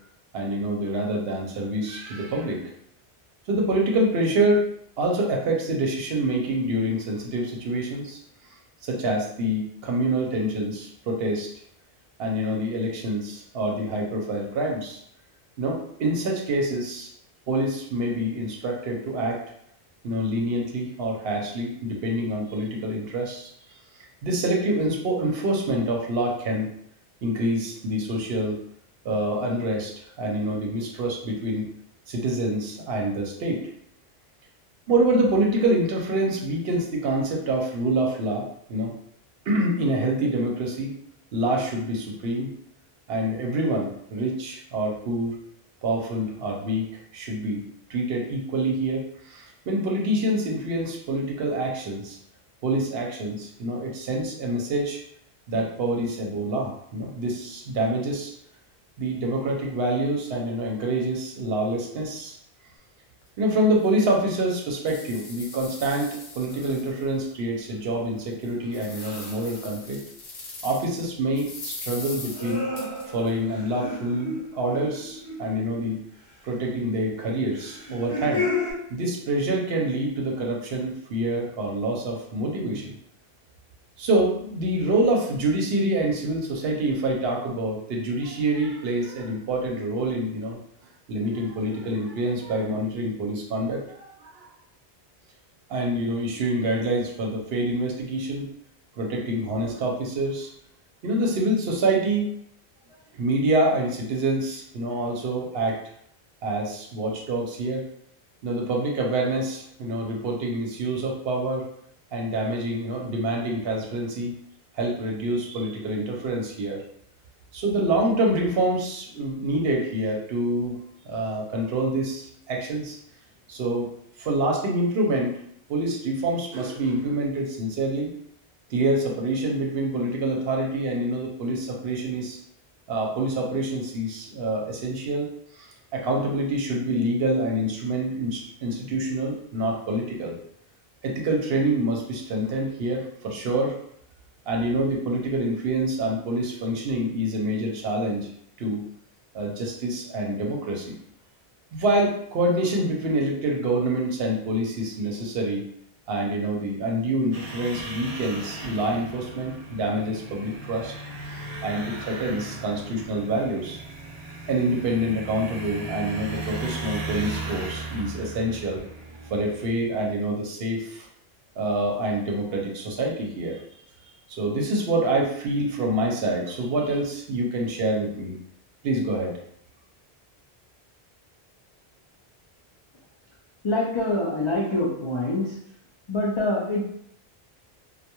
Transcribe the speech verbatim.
and you know the, rather than service to the public. So the political pressure also affects the decision making during sensitive situations such as the communal tensions, protest, and you know the elections or the high profile crimes. You know, in such cases, police may be instructed to act you know leniently or harshly depending on political interests. This selective inspo- enforcement of law can increase the social uh, unrest and you know the mistrust between citizens and the state. Moreover, the political interference weakens the concept of rule of law. You know, in a healthy democracy, law should be supreme, and everyone, rich or poor, powerful or weak, should be treated equally here. When politicians influence political actions, police actions, you know, it sends a message that power is above law. You know, this damages the democratic values and you know encourages lawlessness. You know, from the police officer's perspective, the constant political interference creates a job insecurity and you know a moral conflict. Officers may struggle between following unlawful orders and you know the protecting their careers over time. This pressure can lead to the corruption, fear, or loss of motivation. So, the role of judiciary and civil society, if I talk about the judiciary, plays an important role in you know limiting political influence by monitoring police conduct and you know issuing guidelines for the fair investigation, protecting honest officers. You know, the civil society, media, and citizens, you know, also act as watchdogs here. You know, the public awareness, you know, reporting misuse of power and damaging, you know, demanding transparency help reduce political interference here. So the long-term reforms needed here to uh, control these actions. So for lasting improvement, police reforms must be implemented sincerely. Clear separation between political authority and you know the police separation is uh, police operations is uh, essential. Accountability should be legal and instrument ins- institutional, not political. Ethical training must be strengthened here for sure. And you know the political influence on police functioning is a major challenge to uh, justice and democracy. While coordination between elected governments and police is necessary, and you know the undue interference weakens law enforcement, damages public trust, and it threatens constitutional values. An independent, accountable, and you know the professional police force is essential for a fair and you know the safe uh, and democratic society here. So this is what I feel from my side. So what else you can share with me? Please go ahead. Like uh, I like your points, but uh, it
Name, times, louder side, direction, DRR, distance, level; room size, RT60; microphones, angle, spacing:
voice 1, 0.3-2.7 3.5-4.6 5.0-8.2 8.8-11.5 12.2-15.0 15.6-17.1 17.5-19.4 20.0-23.5 24.2-26.7 27.2-28.6 29.0-31.7 32.1-33.6 34.9-38.9 39.5-40.9 41.3-42.5 43.1-45.4 45.8-46.8 47.1-47.6 47.9-52.2 52.6-55.0 55.5-58.3 59.0-62.3 63.4-70.0 70.6-72.7 73.1-76.0 76.4-78.4 78.9-82.9 84.0-90.6 91.1-94.5 95.7-98.5 99.0-100.5 101.0-102.3 103.1-105.8 106.4-107.8 108.4-111.7 112.1-114.3 114.7-116.8 117.5-120.8 121.0-123.0 123.5-123.9 124.2-125.3 125.7-128.1 128.7-132.4 132.9-135.3 135.5-140.4 141.0-143.7 144.5-148.3 148.6-148.8 149.3-150.9 151.7-155.7 156.1-160.9 161.6-163.8 164.5-168.8 169.3-171.1 171.6-173.6 174.4-178.4 178.8-179.3, right 1 dB, 70° right, 0 dB, 0.8 m, -26 dB
sound 1, 63.2-63.3 63.8-63.9 64.5-67.3 67.7-67.8 68.3-71.0 71.4-73.3, left 3 dB, 75° left, 0.8 m, -41 dB
sound 2, 66.5-66.8 68.9-69.5 72.1-75.7 77.5-78.7, left 2 dB, 25° left, 1.0 m, -32 dB
sound 3, 157.3-169.7, right 2 dB, 55° right, 0.4 m, -37 dB
voice 2, 183.6-185.6 186.1-186.8, left 2 dB, 55° left, -6 dB, 0.3 m, -25 dB
2.2 x 2.2 x 2.8 m, 0.70 s
omnidirectional pair, 1.1 m